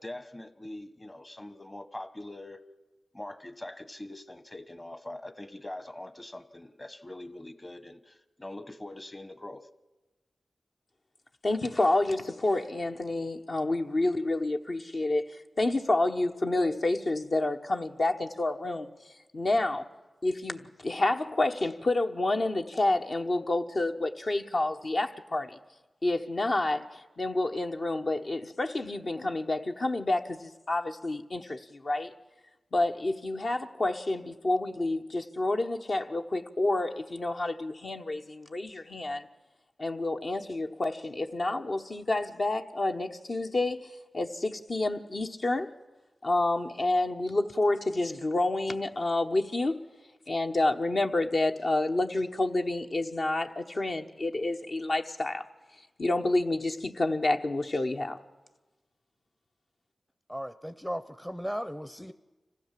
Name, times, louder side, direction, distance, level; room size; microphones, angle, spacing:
voice 1, 0.0-2.6 3.1-9.7, left 1 dB, 25° left, 1.2 m, -43 dB
voice 2, 11.4-15.3 15.6-18.9 19.3-19.9 20.2-25.6 26.0-32.1 32.7-39.3 39.8-45.7 46.2-49.8 50.3-55.5 56.0-58.2, left 2 dB, 55° left, 1.1 m, -29 dB
voice 3, 60.3-62.1, equal, 5° left, 0.6 m, -36 dB
25.5 x 16.0 x 7.5 m
cardioid pair, 50°, 0 cm